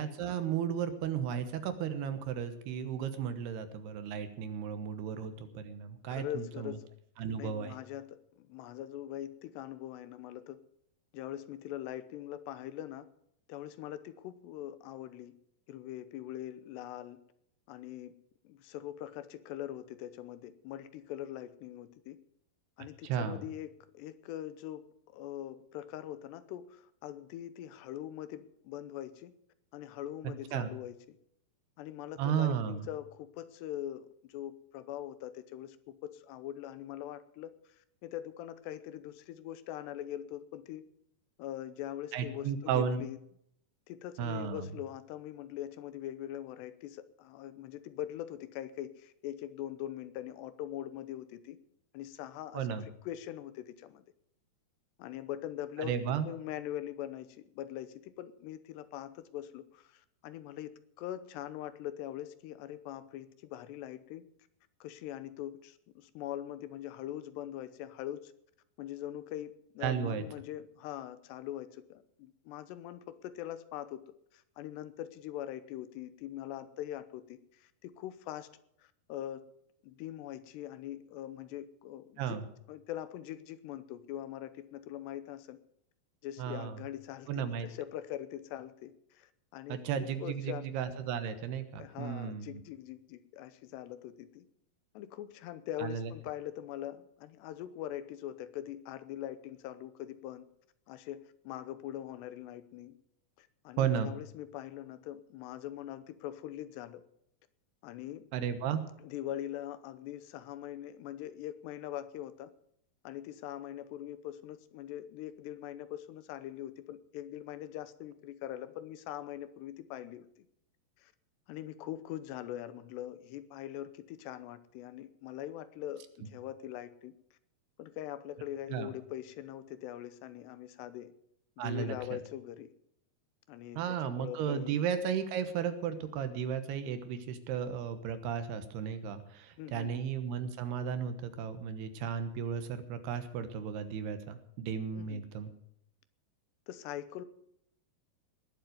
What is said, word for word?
त्याचा मूडवर पण व्हायचा का परिणाम खरंच, की उगाच म्हटलं जातं बरं लाइटनिंगमुळं मूडवर होतो परिणाम? काय खरंच, तुमचा खरंच. मग नाही अनुभव आहे? माझ्यात माझा जो वैयक्तिक अनुभव आहे ना, मला तर ज्यावेळेस मी तिला लाइटिंगला पाहिलं ना, त्यावेळेस मला ती खूप अ, आवडली. हिरवे, पिवळे, लाल आणि सर्व प्रकारचे कलर होते त्याच्यामध्ये. मल्टी कलर लाइटनिंग होती ती आणि अच्छा. तिच्यामध्ये एक एक अ, जो अ, प्रकार होता ना, तो अगदी ती हळूमध्ये बंद व्हायची आणि हळूमध्ये अच्छा. चालू व्हायची. आणि मला तो हां. लाइटनिंगचा खूपच अ, जो प्रभाव होता त्याच्या वेळेस खूपच आवडला आणि मला वाटलं, मी त्या दुकानात काहीतरी दुसरीच गोष्ट आणायला गेलो पण ती अ, ज्यावेळेस ती लाइटनिंग वस्तू पाहून घेतली, तिथंच मी बसलो. हां. आता मी म्हटलं याच्यामध्ये वेगवेगळ्या व्हरायटीज अ, म्हणजे ती बदलत होती काही-काही एक एक, दोन दोन मिनिटांनी ऑटो मोडमध्ये होती ती आणि सहा हो असे ना. फ्रिक्वेशन होते तिच्यामध्ये आणि बटन अरे दाबल्यावरती वाह! मॅन्युअली बनायची बदलायची ती. पण मी तिला पाहतच बसलो. आणि मला इतकं छान वाटलं त्यावेळेस, की अरे बापरे! इतकी भारी लाइटिंग कशी आणि तो स स्मॉलमध्ये म्हणजे हळूच बंद व्हायचे, हळूच म्हणजे जणू काही अ, चालू मन व्हायचं. म्हणजे हां, चालू व्हायचं का. माझं मन फक्त त्यालाच पाहत होतं आणि नंतरची जी व्हरायटी होती, ती मला आत्ताही आठवते. ती खूप फास्ट अ, डिम व्हायची आणि अ, म्हणजे अ, झिग हां. त्याला आपण झिग-झिग म्हणतो किंवा मराठीतनं तुला माहीत असेल, जशी हां. आगगाडी हो चालते ना, ना, माहिती तशा आहे. प्रकारे ते चालते आणि अच्छा, खूप झिक-झिक, छान झिक-झिक असं चालायचं नाही का? हां, हं. झिग-झिग, झिग-झिग अशी चालत होती ती आणि खूप छान त्यावेळेस आलं पण लक्षात. पाहिलं तर मला आणि अजूक व्हरायटीज होत्या. कधी अर्धी लाइटिंग चालू, कधी बंद, असे मागं-पुढं होणारी लाइटनिंग आणि हो ना. ज्यावेळेस मी पाहिलं ना, तर माझं मन अगदी प्रफुल्लित झालं आणि अरे वाह! दिवाळीला अगदी सहा महिने म्हणजे एक महिना बाकी होता आणि ती सहा महिन्यापूर्वीपासूनच म्हणजे एक ते दीड महिन्यापासूनच आलेली होती. पण एक ते दीड महिन्यात जास्त विक्री करायला, पण मी सहा महिन्यापूर्वी ती पाहिली होती. आणि मी खूप खुश झालो यार, म्हटलं ही पाहिल्यावर किती छान वाटते आणि मलाही वाटलं घ्यावा ती लाइटिंग. पण काही आपल्याकडे काही अच्छा. एवढे पैसे नव्हते त्यावेळेस आणि आम्ही साधे आलं दिवे लक्षात. लावायचो घरी आणि हां, त्याच्यामुळं मग अ, काही दिव्याचाही काही फरक पडतो का? दिव्याचाही एक विशिष्ट अ, प्रकाश असतो नाही का? हं, हं, हं. त्यानेही मन समाधान होतं का? म्हणजे छान पिवळसर प्रकाश पडतो बघा दिव्याचा, हं, डिम हं. एकदम. तर सायकल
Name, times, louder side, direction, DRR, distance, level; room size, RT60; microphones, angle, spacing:
voice 1, 0.0-6.8 7.2-7.8 23.0-23.4 30.5-30.7 32.2-32.9 42.1-43.0 44.2-44.7 52.5-52.8 55.8-56.3 69.8-70.2 82.2-82.4 86.4-86.8 87.3-87.7 89.7-92.6 95.8-96.1 103.8-104.1 108.3-108.8 128.7-128.9 131.6-132.2 133.8-145.5, right 8 dB, 75° right, 10 dB, 3.2 m, -34 dB
voice 2, 6.1-6.9 7.4-10.6 11.1-13.1 13.5-15.3 15.7-17.2 17.7-18.1 18.4-22.2 22.8-23.7 23.9-29.3 29.7-31.2 31.8-37.5 38.0-40.8 41.4-43.2 43.9-51.6 51.9-54.0 55.0-64.3 64.8-68.3 68.8-74.0 74.3-79.5 79.8-82.4 82.7-85.6 86.2-90.7 91.8-94.5 94.9-100.5 100.9-103.0 103.4-107.0 107.8-108.3 109.0-112.5 113.0-120.3 121.0-121.1 121.5-127.1 127.8-131.1 131.6-132.7 133.5-134.8 139.6-140.1 144.9-145.2 146.7-147.3, left 12 dB, 90° left, 13 dB, 3.1 m, -42 dB
20.0 x 7.6 x 7.9 m, 0.72 s
omnidirectional pair, 4.7 m